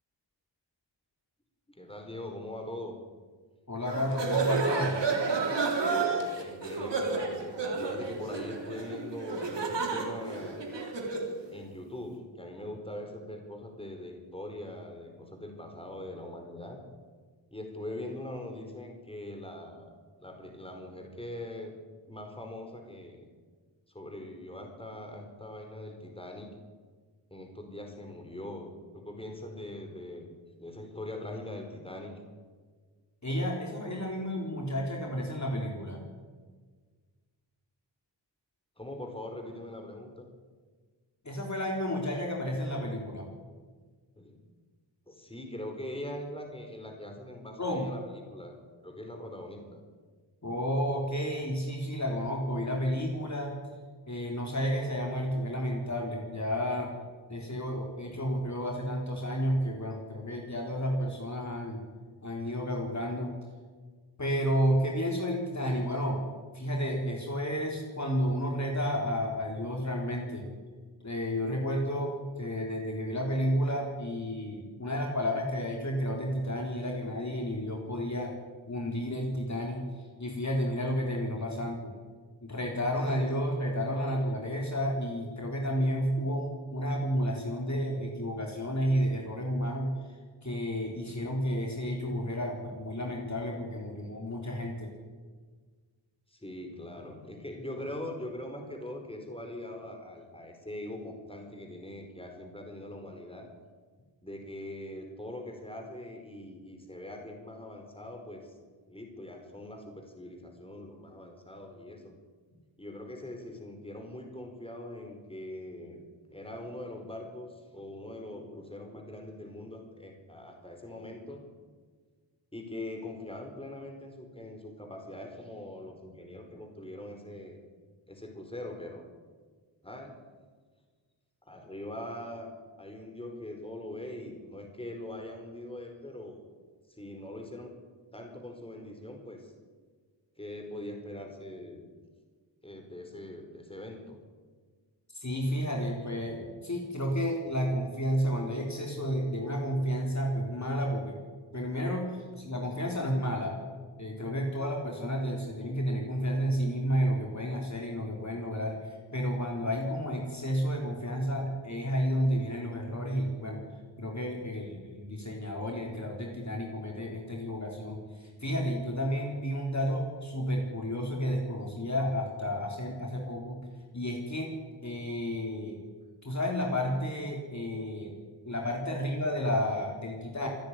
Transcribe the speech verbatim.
¿Qué tal, Diego? ¿Cómo va todo? Hola Carlos, ¿cómo va todo? Por ahí estoy viendo en YouTube, que a mí me gusta a veces ver cosas de, de historia, de cosas del pasado de la humanidad. Y estuve viendo una noticia en que la, la, pri- la mujer que más famosa que sobrevivió a esta, a esta vaina del Titanic en estos días se murió. ¿Tú qué piensas de, de, de esa historia trágica del Titanic? Ella, esa es la misma muchacha que aparece en la película. ¿Cómo, por favor, repíteme la pregunta? Esa fue la misma muchacha que aparece en la película. Sí, creo que ella es la que, en la que hacen en base a ella la Rose. película. Creo que es la protagonista. Ok, sí, sí, la conozco, vi la película, eh, no sabía que se había muerto, qué lamentable. Ya ese o- hecho ocurrió hace tantos años que, bueno, creo que ya todas las personas han, han ido caducando. Pero, ¿qué pienso del Titanic? Bueno, fíjate, eso es cuando uno reta a, a Dios realmente. Eh, yo recuerdo que desde que vi la película y una de las palabras que había dicho el creador del Titanic era que nadie ni Dios podía hundir el Titanic. Y fíjate, mira lo que terminó pasando. Retaron a Dios, retaron la naturaleza y creo que también hubo una acumulación de equivocaciones y de errores humanos que hicieron que ese hecho ocurriera, pues muy lamentable porque murió mu- mucha gente. Sí, claro. Es que yo creo, yo creo más que todo que eso va ligado a, a- a ese ego constante que tiene, que ha- siempre ha tenido la humanidad, de que todo lo que se hace y, y se vea que es más avanzado, pues listo, ya son la supercivilización, los más avanzados y eso. Y yo creo que se, se sintieron muy confiados en que era uno de los barcos o uno de los cruceros más grandes del mundo hasta, eh, hasta ese momento y que confiaban plenamente en sus, en sus capacidades como los ingenieros que construyeron ese, ese crucero, pero ah, arriba hay un Dios que todo lo ve y no es que lo haya hundido él, pero si no lo hicieron tanto con su bendición, pues, ¿qué podía esperarse eh, de ese, de ese evento? Sí, fíjate, pues sí, creo que la confianza, cuando hay exceso de, de una confianza, es mala porque, primero, si la confianza no es mala. Eh, creo que todas las personas de- se tienen que tener confianza en sí mismas, en lo que pueden hacer y en lo que pueden lograr, pero cuando hay como exceso de confianza, es ahí donde vienen los errores y bueno, creo que el, el diseñador y el creador del Titanic comete esta equivocación. Fíjate, yo también vi un dato súper curioso que desconocía hasta hace, hace poco, y es que eh, tú sabes la parte, eh, la parte arriba de la, del Titanic.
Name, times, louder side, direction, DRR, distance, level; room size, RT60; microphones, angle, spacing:
voice 1, 1.7-3.0 6.3-10.7 11.5-16.8 17.5-19.9 20.2-21.7 22.1-23.3 23.9-26.5 27.3-30.3 30.6-32.2 38.8-40.3 44.2-44.4 45.1-48.5 48.8-49.8 81.4-81.5 96.3-103.5 104.2-108.5 108.9-112.1 112.8-121.4 122.5-127.6 128.1-129.1 129.8-130.2 131.4-136.4 136.9-137.7 138.1-139.5 140.4-141.8 142.6-144.2, left 1 dB, 10° left, 3 dB, 4.9 m, -42 dB
voice 2, 3.7-5.0 33.2-36.0 41.2-43.3 47.6-47.9 50.4-53.6 54.1-56.9 57.3-61.8 62.2-63.3 64.2-66.2 66.5-70.5 71.0-78.3 78.7-79.9 80.2-81.9 82.4-89.9 90.4-94.9 145.1-151.2 151.5-153.6 154.0-158.8 159.1-163.6 164.0-173.6 173.9-174.5 174.8-175.8 176.2-178.1 178.5-180.5, equal, 35° left, 0 dB, 4.0 m, -31 dB
sound 1, 3.8-11.3, right 4 dB, 65° right, 4.1 m, -31 dB
27.0 x 10.5 x 9.7 m, 1.5 s
cardioid pair, 55°, 45 cm